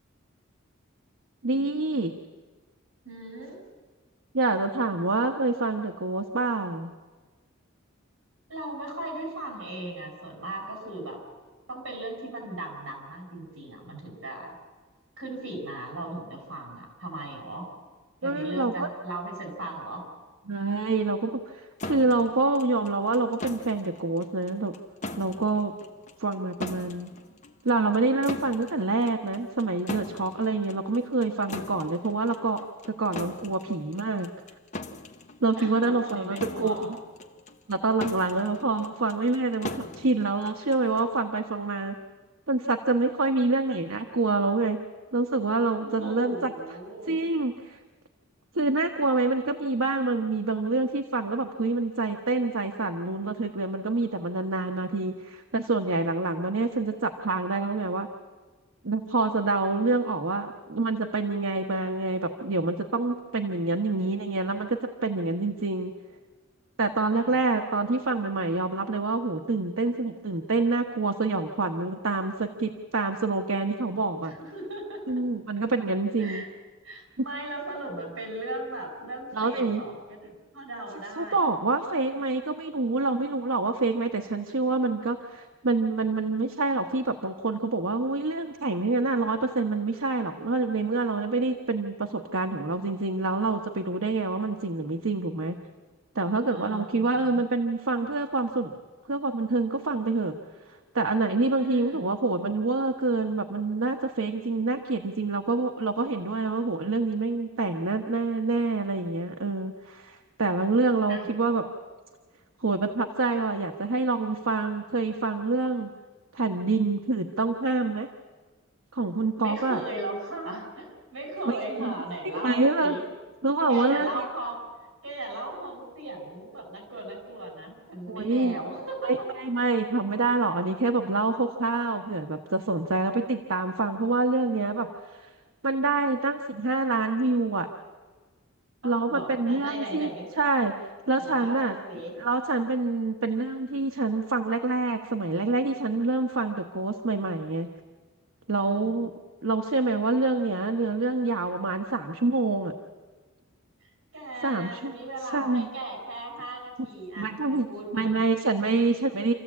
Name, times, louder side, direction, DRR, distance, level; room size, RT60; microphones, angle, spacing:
voice 1, 1.4-2.1 4.3-6.9 18.2-18.9 20.4-24.7 25.1-25.7 26.2-27.1 27.6-32.6 32.8-34.3 35.4-36.8 37.7-42.0 42.5-44.8 45.1-46.5 47.1-47.8 48.5-58.1 58.8-65.9 66.8-74.3 75.1-76.4 79.3-79.8 81.2-95.6 96.1-98.7 99.1-100.3 100.9-111.6 112.6-115.9 116.3-118.1 118.9-119.8 121.5-121.9 122.3-122.9 123.4-124.1 128.1-128.6 129.0-135.3 135.6-137.7 138.8-140.1 140.4-140.7 141.1-141.8 142.2-147.7 148.5-149.1 149.4-152.7 154.4-154.9 155.3-155.7 157.2-157.7 157.9-159.3, right 3 dB, 80° right, 5 dB, 1.1 m, -26 dB
voice 2, 3.0-3.6 8.5-11.2 11.7-14.5 15.2-17.7 18.2-20.0 35.6-36.9 45.8-47.2 67.1-67.4 74.2-75.0 76.2-76.5 76.8-80.0 80.5-81.5 96.5-97.4 101.6-102.1 111.1-111.3 119.4-123.0 123.7-124.6 125.0-129.2 138.8-140.3 141.2-142.1 148.6-149.1 154.1-158.2, right 2 dB, 65° right, 2 dB, 6.5 m, -37 dB
sound 1, 21.8-41.2, left 2 dB, 35° left, 1.0 m, -41 dB
27.5 x 14.0 x 8.5 m, 1.4 s
head